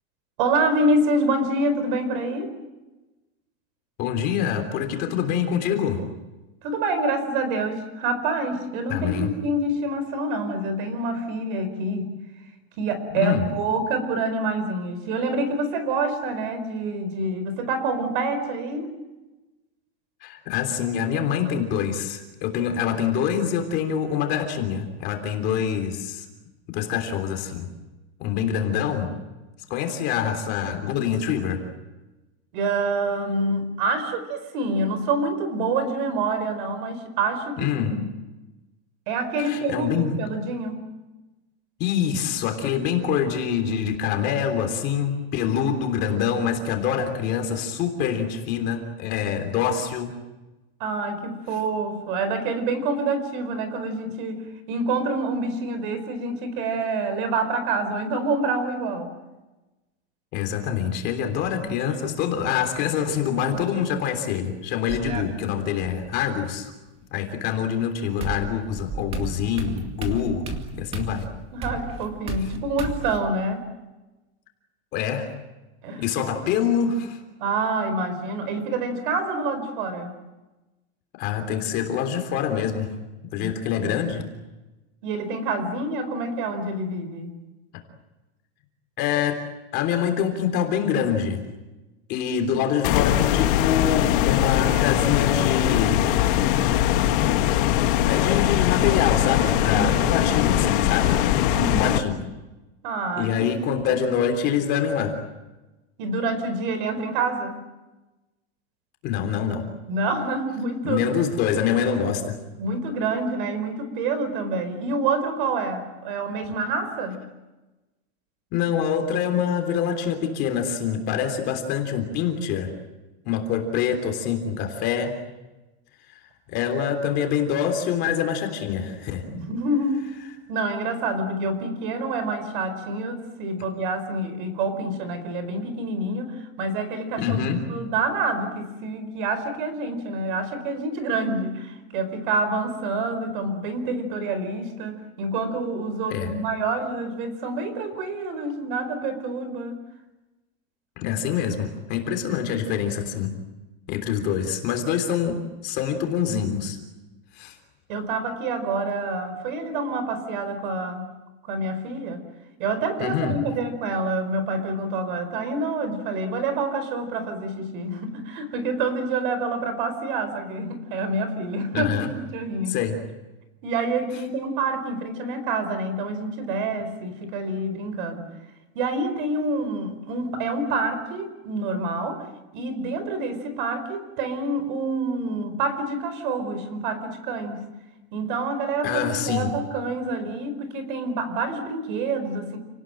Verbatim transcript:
Olá, Vinícius, bom dia, tudo bem por aí? Bom dia, por aqui tá tudo bem contigo? Tudo bem, graças a Deus. Rapaz, eu não tenho um Amém. fim de estimação, não, mas eu tenho uma filha aqui que é Hum, louca por animaizinhos. E eu lembrei que você gosta, né, de, de... Você tá com algum pet aí? assim, a minha mãe tem dois. Eu tenho, ela tem dois e eu tenho uma gatinha. Ela tem dois, dois cachorros assim. Um bem grandão. Você conhece a raça Golden Retriever? Ahn, acho que sim, eu não sou muito boa de memória, não, mas acho que sim. Hum, É aquele é um peludinho, bem. peludinho? Isso, aquele bem cor de, de, de caramelo, assim, peludo, grandão, mas que adora criança, super gente fina, é, dócil. Ai, que fofo. É daquele bem convidativo, né? Quando a gente encontra um, um bichinho desse, a gente quer levar para casa, ou então comprar um igual. Exatamente. Ele adora crianças. Todo, as crianças assim do bairro, todo mundo já conhece ele. Chama ele de Gu, que o nome dele é Argus. Aí fica no diminutivo, Argus, ou Guzinho, Gu, e assim vai. Ai, que fofinho. Tipo um ursão, né? É. E solta pelo. Ah, imagino. Ele fica dentro de casa ou do lado de fora? Ah, tem que ser do lado de fora mesmo. Do jeito que ele é grande. E ele tem casinha? Como é que é onde ele vive? É, a minha mãe tem um quintal bem grande. E do lado de fora tem tipo uma casinha de, é de, de material, sabe? Pra um quartinho, assim, sabe? Um quartinho. E Ah, aí, quando tá de noite, eles dormem lá. e durante o dia ele entra em casa? Não, não, não. Não, Nenhum muito, dos dois, a minha mãe não gosta. muito grande, né? E muito pelo também. E o outro qual é? É a mesma raça? Não, a outra é uma vira-latinha pequena, assim. Parece bastante um pincher. Uma cor preto, assim, com café. Ela também é bem dócil, mas é mais chatinha. Não, é engraçado, porque o pequeno é mais chatinho, se bobear assim, igual o pincher, né? Que ele é bem pequenininho, mas é aquele cachorro Uhum. danado, que, se, que acha que é gente, né? Acha que é gente grande, quer ficar avançando, então bem territorialista, enquanto os outros É, maiores, às vezes, são bem tranquilos, nada perturba. é assim mesmo. É impressionante a diferença, assim, entre os dois. Mas os dois são, são muito bonzinhos. Eu tava aqui agora, foi ele dar uma passeada com a, com a minha filha. Eu até fiz essa brincadeira Uhum. com ela. Meu pai perguntou agora, tá indo onde? Falei, vou levar o cachorro pra fazer xixi. Porque todo dia eu levo ela pra passear, só que é a minha filha, Aham. cachorrinha. Sei. E aí aqui tem um parque em frente à minha casa, né? Então a gente desce e fica ali brincando. E aí tem um, um- é um parque normal e dentro desse parque tem um parque de cachorros, um parque de cães. Então a galera toda Ah, leva sim. cães ali porque tem ba- vários brinquedos assim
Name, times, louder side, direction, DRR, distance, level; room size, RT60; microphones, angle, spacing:
voice 1, 0.4-2.5 6.6-12.1 12.8-18.9 32.5-38.1 39.1-40.8 50.8-54.4 54.7-59.1 71.5-73.7 75.8-76.0 77.4-80.1 83.4-84.1 85.0-87.4 99.7-100.2 101.5-102.0 102.8-103.5 106.0-107.5 109.9-111.1 112.6-117.2 129.3-130.1 130.5-149.8 157.9-161.1 161.4-162.2 162.6-172.8 173.6-178.3 178.7-182.2 182.5-187.6 188.1-192.6, right 2 dB, 50° right, 11 dB, 4.7 m, -27 dB
voice 2, 4.0-6.0 8.9-9.3 13.2-13.4 20.2-26.3 26.7-27.7 28.2-29.1 29.7-31.6 37.6-37.9 39.4-40.2 41.8-50.1 60.3-66.7 67.1-70.4 70.7-71.3 74.9-75.3 76.0-77.2 81.2-82.9 83.3-84.3 89.0-89.4 89.7-91.4 92.1-96.1 98.1-101.2 101.8-102.3 103.2-105.2 109.0-109.7 110.8-112.4 118.5-122.7 123.3-125.1 126.5-129.3 137.2-137.6 146.1-146.3 151.0-153.3 153.9-156.8 157.4-157.6 163.0-163.3 171.7-172.1 172.7-173.0 188.8-189.5, left 8 dB, 30° left, 5 dB, 3.4 m, -25 dB
sound 1, 61.4-62.0 63.3-63.9 64.9-65.9 67.6-67.7 68.2-73.2, right 3 dB, 15° right, 2.2 m, -34 dB
sound 2, 92.8-102.0, left 12 dB, 50° left, 1.8 m, -21 dB
29.5 x 19.5 x 8.9 m, 1.1 s
supercardioid pair, 180°, 33 cm